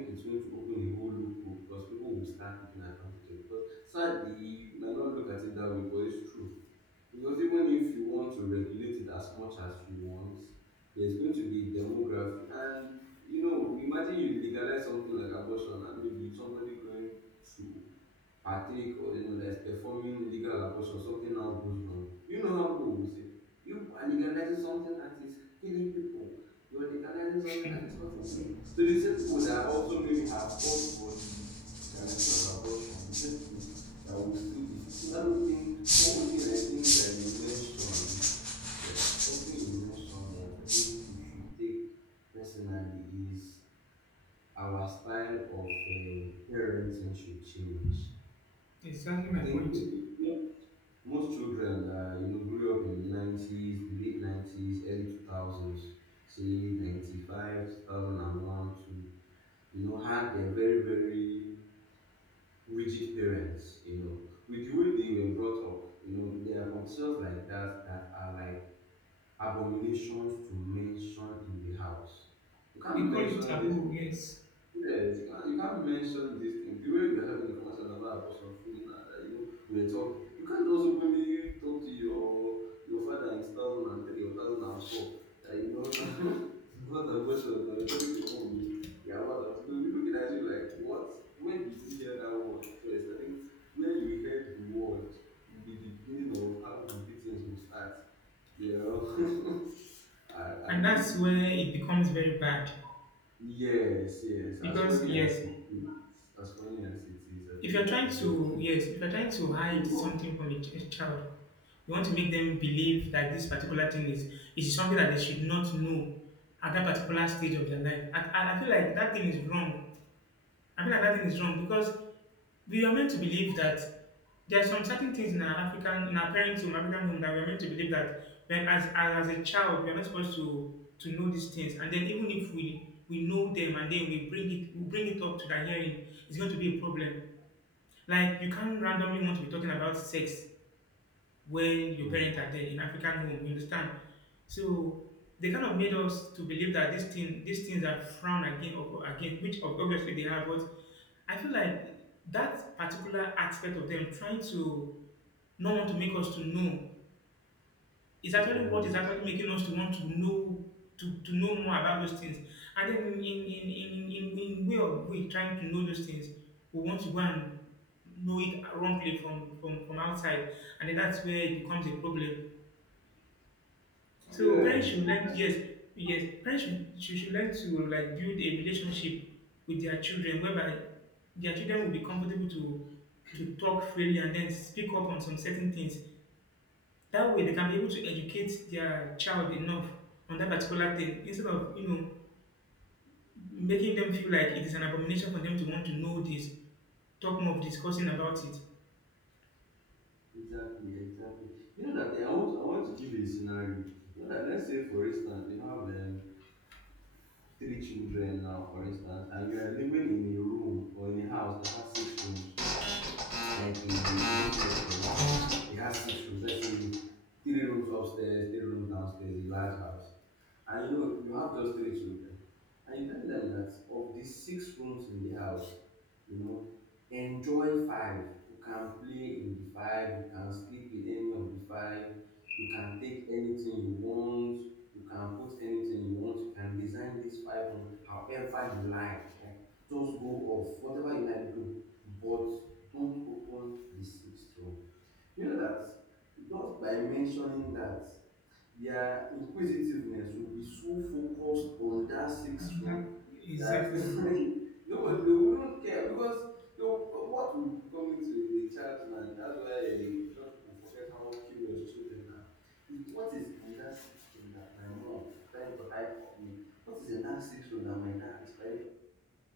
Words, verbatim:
it's going to open a whole loophole because people will start taking advantage of it. Because sadly, you might not look at it that way, but it's true. Because even if you want to regulate it as much as you want, there's going to be demography. And you know, imagine you legalize something like abortion and maybe somebody going to partake or you know that's performing illegal abortion, something now goes wrong. You know how people will say, you are legalizing something that is killing people. You're legalizing something that is hurting people. So the same people that also maybe have fought for the legalization of abortion, the same people that will still be. So I don't think one thing I think that you mentioned, yeah, something you mentioned that I think we should take personally is our style of uh, parenting should change. Exactly I my think point. you most children that you know grew up in the nineties, the late nineties, early two thousands, say ninety five, two thousand and one to you know had a very very rigid parents, you know, with the way they were brought up, you know, there are conversations like that that are like abominations to mention in the house. You can't They call it mention this. taboo, yes. Yes, you can't, you can't mention these things. The way we're having a conversation about abortion free now, that you know, we're talking. You can't just openly talk to your your father in two thousand and three or two thousand and four that you know what abortion or you're talking to your mom. Yeah, what else? They'll be looking at you like, what? When did you hear that word first? I think when you heard the word, will be the beginning of how the beatings will start. You know? I, I And think, that's where it becomes very bad. yes, yes. As Because funny as yes, it is, as funny as it is, I if you're think trying it's going to to. yes, if you're trying to hide something from a ch- child, you want to make them believe that this particular thing is is something that they should not know at that particular stage of their life. And, and I feel like that thing is wrong. I feel like that thing is wrong because we are meant to believe that there are some certain things in our African, in our parents' home, African home, that we are meant to believe that when as, as, as a child, we are not supposed to to know these things. And then even if we we know them and then we bring it we bring it up to the hearing, it's going to be a problem. Like you can't randomly want to be talking about sex when your parents are there in African home, you understand? So they kind of made us to believe that these things these things are frowned again or again, which ob- obviously they are, but I feel like that particular aspect of them trying to not want to make us to know is actually what is actually making us to want to know to, to know more about those things. And then in in, in, in, in way of we trying to know those things, we want to go and know it wrongly from, from, from outside. And then that's where it becomes a problem. So parents should learn, yes, yes, parents should, should, should learn to like build a relationship with their children whereby their children will be comfortable to to talk freely and then speak up on some certain things. That way they can be able to educate their child enough on that particular thing instead of you know making them feel like it is an abomination for them to want to know this, talk more of discussing about it. exactly, exactly. You know that eh, I want, I want to give you a scenario. You know that let's say for instance you have um, three children now, for instance, and you are living in a room or in a house that has six rooms, like a, a duplex for instance. It has six rooms. Let's say three rooms upstairs, three rooms downstairs, a large house. And you know you have just three children. And you tell them that of the six rooms in the house, you know, enjoy five. You can play in the five, you can sleep in any of the five, you can take anything you want, you can put anything you want, you can design these five rooms however you like. Like just go off, whatever you like do, but don't open the sixth room. You know that just by mentioning that their inquisitiveness will be so focused on that sixth room Mhm. that Exactly. nobody they wouldn't care because you know, what will come into a child's mind. That's why a lot of people forget how curious children are. Is what is in that sixth room that my mom is trying to hide from me? What is in that sixth room that my dad is trying to?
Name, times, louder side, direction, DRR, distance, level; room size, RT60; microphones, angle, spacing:
voice 1, 0.0-3.6 3.9-6.5 7.1-10.4 10.9-12.9 13.2-17.2 17.4-17.8 18.4-23.3 23.6-25.3 25.6-26.3 26.7-28.4 28.8-31.5 31.9-33.6 34.0-38.4 38.8-41.8 42.3-43.6 44.6-48.0 49.3-50.3 51.0-55.9 56.3-59.0 59.7-61.5 62.7-64.2 64.5-65.8 66.0-68.6 69.4-72.2 72.7-73.7 74.7-82.6 82.9-85.1 85.4-86.4 86.7-88.7 89.0-91.0 91.4-93.3 93.7-95.0 95.5-97.9 98.6-99.7 100.3-101.4 103.4-105.9 106.3-107.9 108.2-108.6 109.7-110.1 142.0-142.4 158.4-158.8 174.4-175.3 200.3-203.8 204.1-206.2 207.6-212.5 213.4-215.4 215.7-217.0 217.4-220.1 220.7-222.3 222.9-225.6 226.3-226.6 227.1-228.2 228.5-232.1 232.6-234.6 234.9-239.5 239.9-241.7 242.0-242.6 242.9-244.7 245.4-245.9 246.4-248.0 248.7-253.1 253.6-254.5 254.9-256.4 256.8-262.4 262.9-264.0 264.3-265.2 265.5-266.5 266.9-268.8, left 1 dB, 80° right, -6 dB, 0.7 m, -36 dB
voice 2, 27.5-27.8 45.7-46.2 48.8-49.7 73.0-74.3 84.8-85.0 87.9-88.0 100.7-102.6 104.6-105.3 107.6-111.2 111.9-116.1 116.6-119.8 120.8-121.9 122.7-123.8 124.5-128.1 128.5-130.6 131.0-132.8 133.1-137.1 138.1-140.4 141.5-143.9 144.5-144.9 145.4-150.6 151.3-151.9 152.3-152.5 152.8-154.8 155.6-156.8 158.2-160.5 161.0-166.3 166.7-167.5 168.1-172.3 174.3-175.5 176.0-179.2 179.7-180.8 181.4-182.8 183.3-186.0 187.1-189.9 190.3-192.1 193.4-196.5 197.2-198.6 232.5-233.0 252.6-253.0 253.3-254.1 255.1-255.2 264.0-264.1, left 1 dB, 50° left, 0 dB, 0.6 m, -32 dB
sound 1, 27.9-41.5, left 1 dB, 5° left, 0.5 m, -35 dB
sound 2, 211.6-211.7 211.9-215.5 215.9-216.1 216.4-217.0, equal, 30° right, 1.1 m, -32 dB
3.6 x 2.1 x 2.3 m, 0.81 s
head